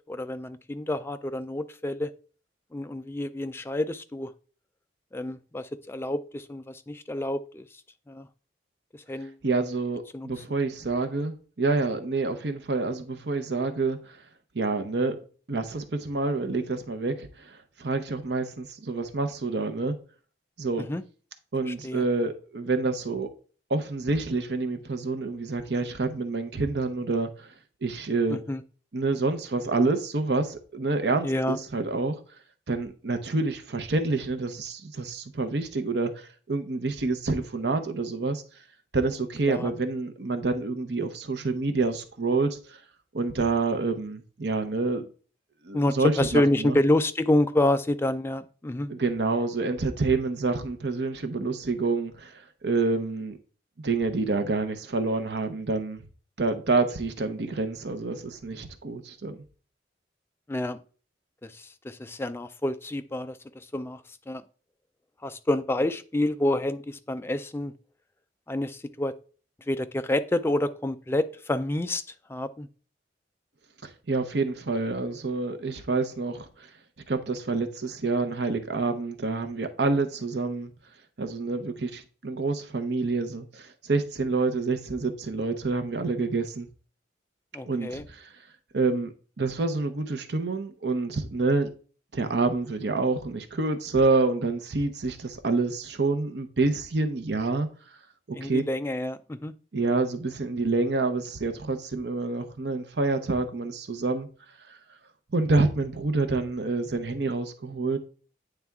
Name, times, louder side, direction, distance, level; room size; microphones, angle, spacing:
voice 1, 0.1-2.1 2.7-4.3 5.1-7.7 8.1-8.3 9.1-9.4 10.1-10.4 20.8-21.0 21.6-22.0 28.3-28.6 31.2-31.6 39.4-39.7 45.7-48.9 60.5-60.8 61.4-64.0 64.3-64.4 65.2-67.7 68.5-69.1 69.7-72.0 72.3-72.7 87.5-88.0 98.3-99.5, left 1 dB, 15° left, 0.3 m, -28 dB
voice 2, 9.4-14.2 14.5-15.2 15.5-20.0 20.6-20.9 21.5-23.3 23.7-27.5 27.8-28.4 28.9-32.2 32.7-38.4 38.9-42.8 43.1-45.0 45.6-46.8 48.9-53.4 53.8-56.0 56.4-59.4 73.8-76.7 77.1-80.7 81.2-86.7 87.6-88.3 88.7-91.7 92.1-97.7 98.3-98.6 99.7-104.3 104.7-104.8 105.3-108.0, right 3 dB, 65° right, 0.8 m, -27 dB
8.9 x 3.4 x 3.5 m
head